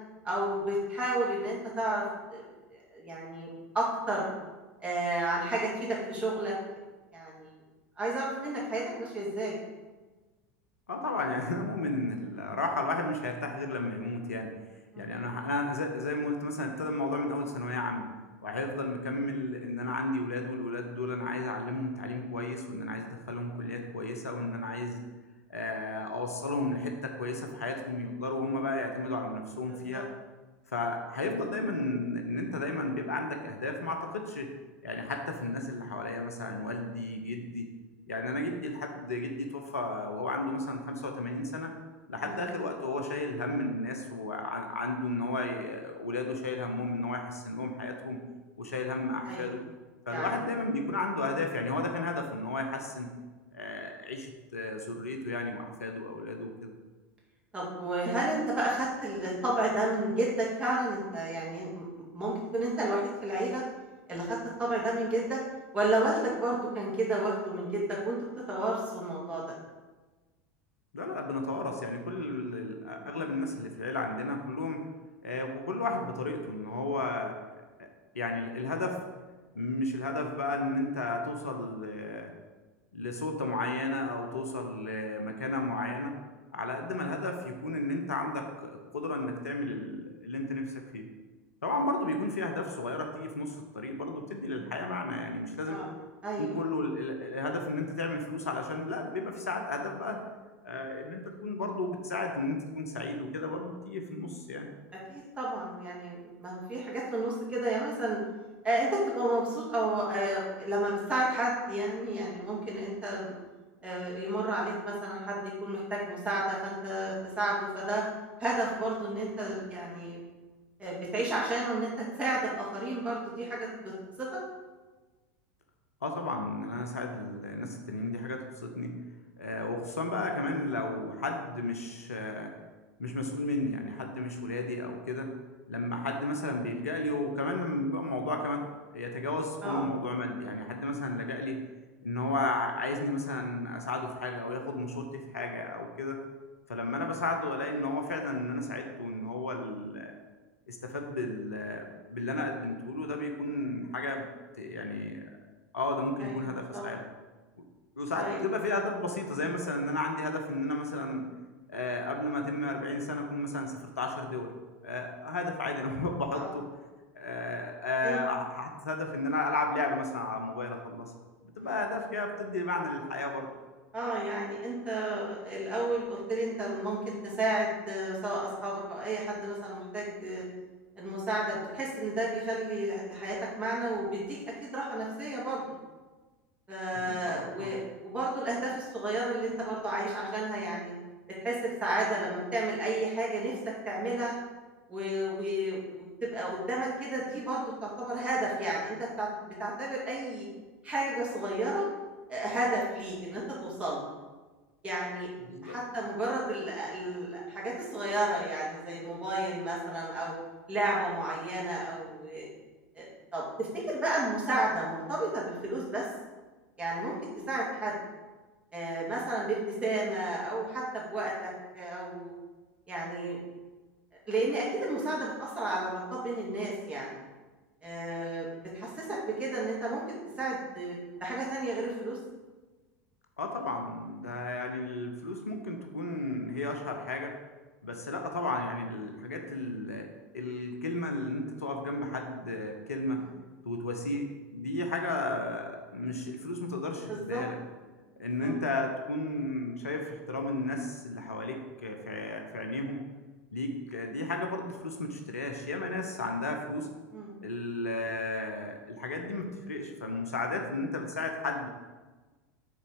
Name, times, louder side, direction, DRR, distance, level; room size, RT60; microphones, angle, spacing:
voice 1, 0.2-2.0 2.3-2.5 2.7-3.5 3.7-4.3 4.8-6.5 7.1-7.5 8.0-9.6 14.9-15.2 29.7-30.0 42.2-42.4 49.2-49.5 50.1-50.3 57.5-61.8 62.1-63.6 64.1-65.4 65.7-69.4 73.0-73.2 95.7-95.8 96.2-96.6 105.1-108.2 108.6-113.3 113.8-118.0 118.4-120.2 120.8-121.9 122.2-124.3 139.6-139.9 156.2-156.5 156.7-156.8 158.2-158.4 166.3-166.5 168.0-168.2 171.6-171.7 173.9-180.5 181.0-185.7 186.7-190.9 191.4-193.6 193.9-194.3 194.9-200.5 200.8-201.9 202.3-204.0 204.8-205.3 205.6-210.3 210.7-212.5 213.0-213.1 213.3-216.1 216.8-217.2 217.5-218.0 218.7-222.3 222.9-223.4 224.3-227.2 227.8-231.0 231.2-232.2 243.2-243.3 247.1-247.4 248.4-248.5 257.1-257.4, right 1 dB, 15° right, -5 dB, 2.3 m, -32 dB
voice 2, 10.9-14.5 15.0-18.0 18.4-25.0 25.5-30.1 30.7-34.5 34.8-37.7 38.1-41.7 42.1-48.2 48.6-49.6 50.1-53.1 53.5-56.7 70.9-74.8 75.2-77.3 77.8-77.9 78.1-79.0 79.5-82.3 82.9-86.1 86.5-91.1 91.6-95.8 96.4-100.2 100.6-104.7 126.0-128.9 129.4-132.5 133.0-135.3 135.7-138.7 138.9-141.6 142.0-146.2 146.7-150.2 150.7-154.3 154.6-155.3 155.7-157.0 158.0-161.3 161.7-164.5 164.8-166.6 167.1-171.1 171.4-173.5 187.1-187.7 205.4-205.8 233.4-237.3 237.8-240.1 240.3-243.2 243.6-247.6 248.2-253.0 253.5-256.9 257.4-261.7, left 2 dB, 75° left, 4 dB, 0.7 m, -33 dB
6.6 x 4.0 x 5.1 m, 1.2 s
figure-of-eight pair, 80°, 8 cm